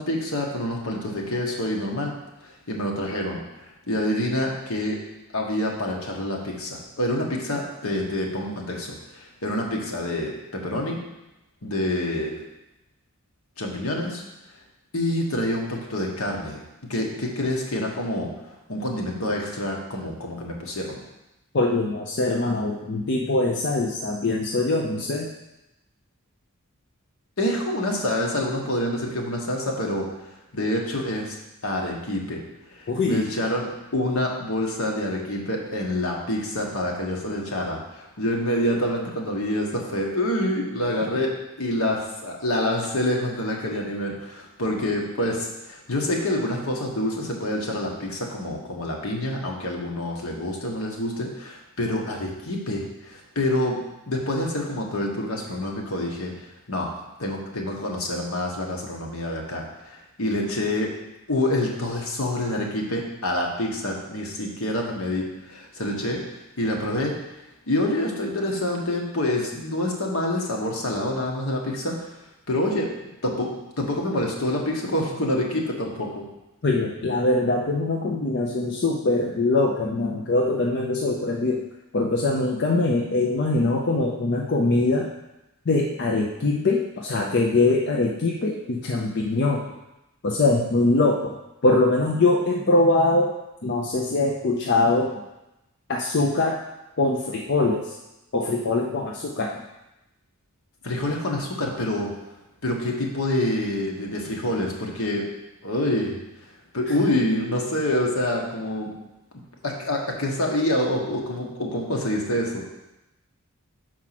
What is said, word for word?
pizza con unos palitos de queso y normal, y me lo trajeron. Y adivina qué había para echarle a la pizza. Era una pizza de, de pongo en contexto, era una pizza de pepperoni, de champiñones, y traía un poquito de carne. ¿Qué, qué crees que era como un condimento extra como, como que me pusieron? Oye, no sé, hermano, un tipo de salsa, pienso yo, no sé. Es como una salsa, algunos podrían decir que es una salsa, pero de hecho es arequipe. Me Uy, echaron una bolsa de arequipe en la pizza para que yo se la echara. Yo inmediatamente cuando vi esa fue, uy, la agarré y la, la lancé lejos, no la quería ni ver. Porque pues yo sé que algunas cosas dulces se pueden echar a la pizza como, como la piña, aunque a algunos les guste o no les guste, pero arequipe. Pero después de hacer como todo el tour gastronómico dije, no, tengo, tengo que conocer más la gastronomía de acá. Y le eché uh, el, todo el sobre de arequipe a la pizza, ni siquiera me medí. Se lo eché y la probé. Y oye, esto interesante, pues no está mal el sabor salado nada más de la pizza, pero oye, tampoco, tampoco me molestó la pizza con, con arequipe tampoco. oye, la verdad es una combinación súper loca, hermano. Quedo totalmente sorprendido. Porque, o sea, nunca me he imaginado como una comida de arequipe, o sea, que lleve arequipe y champiñón. O sea, es muy loco. Por lo menos yo he probado, no sé si has escuchado, azúcar con frijoles o frijoles con azúcar. Frijoles con azúcar, pero, pero ¿qué tipo de, de, de frijoles? Porque, uy, pe- uy, no sé, o sea, como, ¿a, a- a qué sabía o, o cómo, o cómo conseguiste eso?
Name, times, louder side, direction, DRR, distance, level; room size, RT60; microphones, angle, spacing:
voice 1, 0.0-2.1 2.4-3.4 3.9-5.0 5.3-11.0 11.6-12.3 13.6-14.2 14.9-16.6 16.9-18.3 18.7-21.0 27.4-31.4 31.6-53.8 54.1-56.9 57.2-60.9 61.3-66.2 66.6-67.2 67.7-72.1 72.5-72.9 73.2-76.2 100.8-102.1 102.6-105.3 105.6-106.2 106.4-108.9 109.6-112.6, left 1 dB, 75° left, 0 dB, 1.4 m, -27 dB
voice 2, 21.5-25.3 32.9-33.3 76.6-81.6 81.9-85.1 85.7-89.6 90.2-91.4 91.6-93.3 93.6-95.1 95.9-96.6 97.0-98.0 98.3-99.6 106.9-107.0, left 2 dB, 50° left, -1 dB, 0.6 m, -22 dB
6.1 x 4.7 x 5.9 m, 0.94 s
head